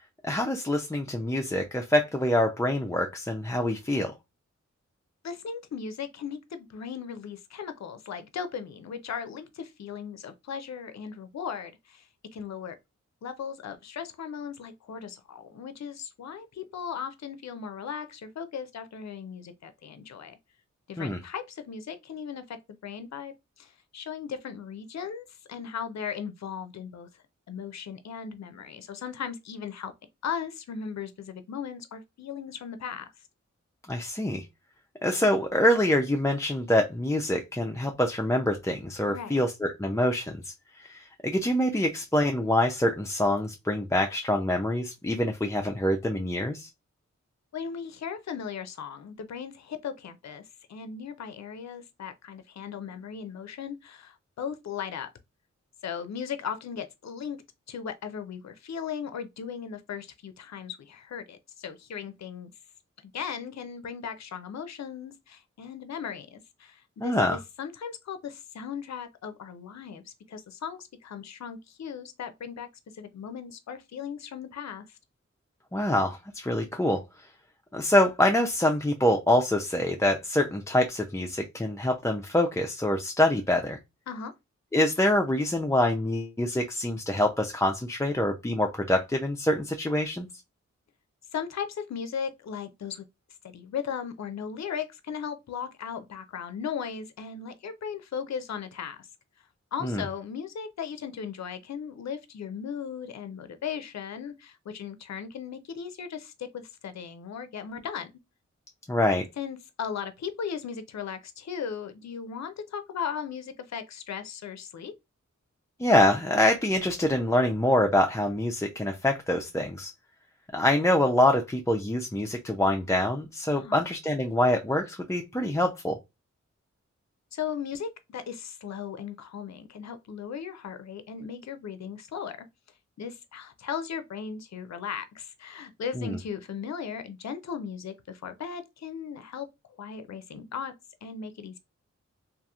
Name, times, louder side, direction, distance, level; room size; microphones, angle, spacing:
voice 1, 0.2-4.1 21.0-21.2 33.9-34.5 35.0-46.7 67.0-67.4 75.7-77.0 77.7-83.8 84.7-90.3 99.8-100.0 108.9-109.2 115.8-119.9 120.5-126.0 136.0-136.2, left 1 dB, 10° left, 0.4 m, -25 dB
voice 2, 5.2-12.7 13.2-20.3 20.9-22.6 22.8-23.3 23.6-29.9 30.2-33.1 39.1-39.4 47.5-50.4 50.7-55.1 55.8-57.4 57.7-62.5 63.1-72.7 72.9-75.0 84.1-84.3 91.3-93.0 93.4-99.1 99.7-108.1 109.4-114.9 123.5-123.8 127.3-132.5 133.0-140.7 141.0-141.6, left 7 dB, 65° left, 0.5 m, -37 dB
2.8 x 2.5 x 2.3 m
cardioid pair, 55°, 29 cm